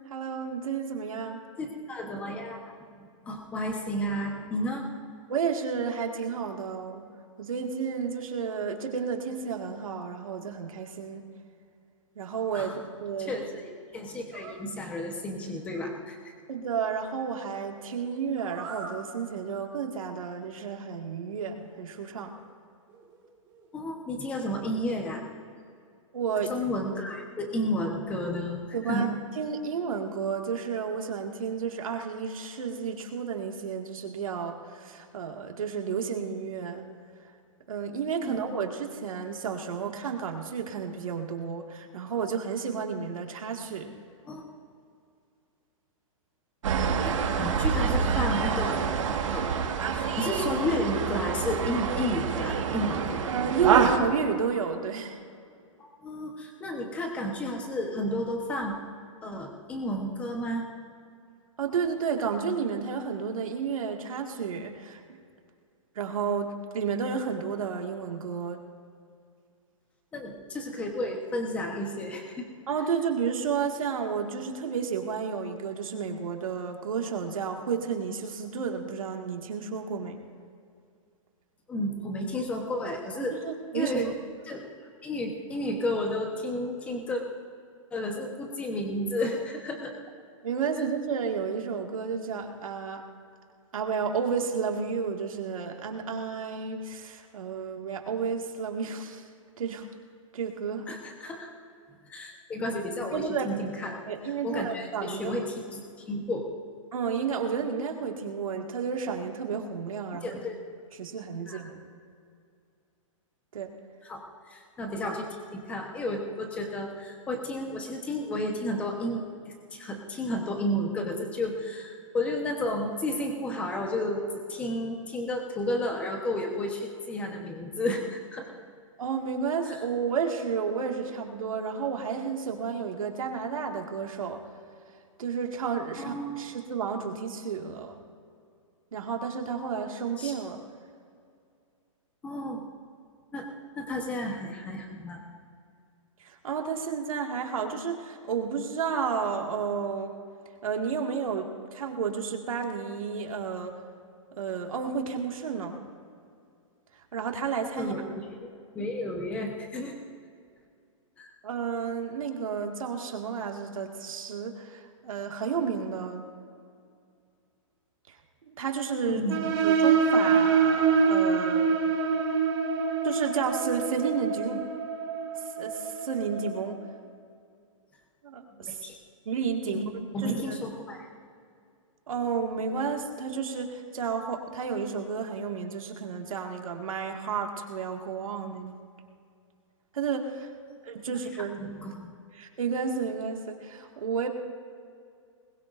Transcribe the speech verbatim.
Hello，你最近怎么样？最近过得怎么样？哦，我还行啊，你呢？我也是还挺好的哦。我最近就是这边的天气也很好，然后我就很开心。然后我也就确是实，天气可以影响人的心情，对吧？是的，然后我还听音乐，然后我觉得心情就更加的就是很愉悦、很舒畅。哦，你听了什么音乐呀？我中文歌还是英文歌呢？喜欢听英文歌，就是我喜欢听就是二十一世纪初的那些就是比较，呃，就是流行音乐。嗯，因为可能我之前小时候看港剧看的比较多，然后我就很喜欢里面的插曲。哦，港剧它是放那个，你是说粤语歌还是英英语歌啊？英文歌？嗯，英语和粤语都有，对。哦，那你看港剧还是很多都放呃英文歌吗？哦，对对对，港剧里面它有很多的音乐插曲，然后里面都有很多的英文歌。那你就是可以为分享一些。哦，对，就比如说像我就是特别喜欢有一个就是美国的歌手叫惠特尼休斯顿，不知道你听说过没？嗯，我没听说过哎，可是就是一个什么？因为就英语英语歌我都听听歌，可是不记名字。没关系，就是有一首歌就叫呃，I will always love you，就是 And I，呃，will always love you 这种这个歌。没关系，等一下我会去对对对，听听看。呃因为他的我感觉也嗓音，许会听听过。嗯，应该我觉得你应该会听过，他就是嗓音特别洪亮，然后就对对，持续很久。对，好，那等一下我去听听看，因为我我觉得我听我其实听我也听很多英很听很多英文歌，可是就我就那种记性不好，然后我就只听听个图个乐，然后我也不会去记他的名字。哦，没关系，我我也是我也是差不多。然后我还很喜欢有一个加拿大的歌手，就是唱唱《狮子王》主题曲了，然后但是他后来生病了。哦，那那他现在还还好吗？哦，他现在还好，就是我不知道，哦，呃，你有没有看过就是巴黎呃呃奥运会开幕式呢？然后他来参加，嗯，没有耶。呃，那个叫什么来着的词，呃，很有名的，他就是呃中法，呃，就是叫斯斯林的迪斯斯林迪翁，没听，迪林迪翁，我没听就是。说过哎。哦，没关系，他就是叫后，他有一首歌很有名，就是可能叫那个《My Heart Will Go On》。他的呃就 My 是 heart will go on。没关系，没关系，我也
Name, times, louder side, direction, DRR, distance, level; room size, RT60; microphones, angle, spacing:
voice 1, 0.1-1.4 5.3-7.0 7.4-11.3 12.2-13.3 16.5-22.3 26.1-26.6 28.7-29.1 29.4-36.9 37.7-44.0 53.3-55.2 61.6-65.0 66.0-68.6 72.7-80.2 83.2-84.1 90.4-93.0 93.7-99.2 99.6-99.9 100.3-100.9 103.1-103.5 104.1-105.3 106.9-110.4 111.0-111.8 113.5-113.7 129.0-134.4 135.2-138.0 138.9-140.6 146.2-150.1 150.6-153.8 154.4-155.8 157.1-158.1 161.4-166.3 168.1-168.2 168.4-169.3 169.6-171.8 173.0-174.7 175.6-176.8 178.2-178.8 179.3-180.6 182.1-188.8 189.9-190.5 190.8-191.6 192.4-194.3, right 6 dB, 85° right, 2 dB, 2.1 m, -31 dB
voice 2, 1.6-4.9 12.5-12.8 13.2-16.3 23.7-25.2 26.5-29.1 38.2-38.4 44.3-44.4 47.0-48.8 49.3-49.5 49.9-53.3 55.8-58.8 59.2-60.7 70.1-72.5 81.7-83.4 83.7-84.1 84.5-84.7 85.0-87.2 87.9-89.9 100.9-101.5 102.1-104.0 104.4-105.8 106.1-106.5 110.2-110.6 111.4-111.6 114.0-114.2 114.5-119.2 119.7-128.5 129.7-129.8 136.0-136.3 140.2-140.3 142.2-142.6 143.3-143.5 143.7-145.2 157.8-158.5 158.7-159.9 161.2-161.3 169.1-169.4 178.5-179.0 179.7-179.9 180.1-181.1 191.1-191.2 191.6-192.2, left 1 dB, 10° left, 2 dB, 1.1 m, -32 dB
sound 1, 14.3-14.6 18.4-19.0 20.3-20.4 21.6-22.5 22.9-23.7, right 4 dB, 20° right, 1.7 m, -43 dB
sound 2, 46.6-54.0, right 6 dB, 70° right, 1.7 m, -27 dB
sound 3, 169.3-176.6, right 6 dB, 50° right, 3.3 m, -25 dB
21.0 x 20.5 x 2.6 m, 2.3 s
hypercardioid pair, 175°, 17 cm